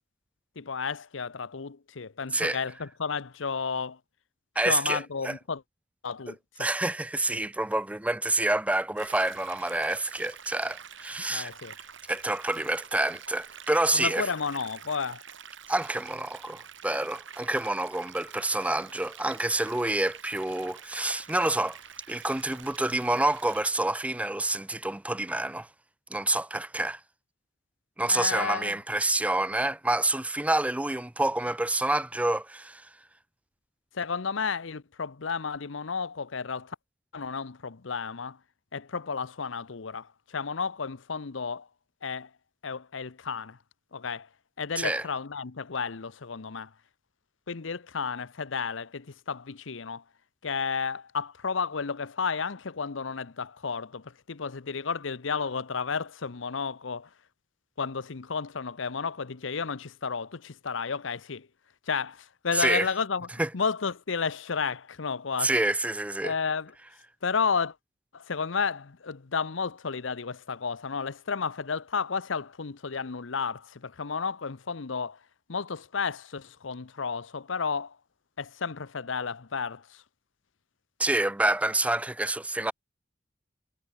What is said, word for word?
tipo Eschia tra tutti, penso Sì. che è il personaggio più Eschia, amato un po' da tutti. eh. Sì, probabilmente sì, vabbè, come fai a non amare Eschia? Cioè, Eh sì, è troppo divertente. Però sì, come è- pure Monaco, eh. anche Monaco, vero, anche Monaco è un bel personaggio, anche se lui è più... non lo so, il contributo di Monaco verso la fine l'ho sentito un po' di meno, non so perché. Non so se è una mia Eh, impressione, ma sul finale lui un po' come personaggio... Secondo me il problema di Monaco, che in realtà non è un problema, è proprio la sua natura. Cioè, Monaco in fondo è, è- è il cane, ok? Ed è Sì, letteralmente quello, secondo me. Quindi il cane fedele che ti sta vicino, che approva quello che fai anche quando non è d'accordo. Perché, tipo, se ti ricordi il dialogo tra Verso e Monaco, quando si incontrano, che Monaco dice: Io non ci starò, tu ci starai, ok, sì. Cioè, quella è sì, una cosa molto stile Shrek, no? Quasi. sì, sì, sì, sì. Eh, però, secondo me, d- dà molto l'idea di questa cosa, no? L'estrema fedeltà quasi al punto di annullarsi, perché Monaco in fondo molto spesso è scontroso, però è sempre fedele a Verso. Sì, beh, penso anche che sul finale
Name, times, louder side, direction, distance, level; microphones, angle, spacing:
voice 1, 0.6-4.0 4.6-5.6 6.0-6.7 11.3-11.8 13.9-15.2 28.1-28.8 33.9-36.8 37.1-38.4 38.7-41.7 42.0-42.3 42.6-43.6 43.9-44.3 44.6-46.7 47.5-50.0 50.4-57.1 57.8-61.5 61.9-63.3 63.5-65.5 66.2-66.7 67.2-67.8 68.1-75.2 75.5-78.0 78.4-80.0, left 5 dB, 75° left, 0.8 m, -32 dB
voice 2, 4.6-5.4 6.6-11.5 12.1-14.3 15.7-21.8 22.1-25.7 26.1-27.0 28.0-32.9 44.8-45.1 62.5-62.9 63.4-63.5 65.4-66.3 81.0-82.7, right 2 dB, 5° right, 0.5 m, -28 dB
sound 1, 9.0-23.7, right 7 dB, 70° right, 3.8 m, -47 dB
head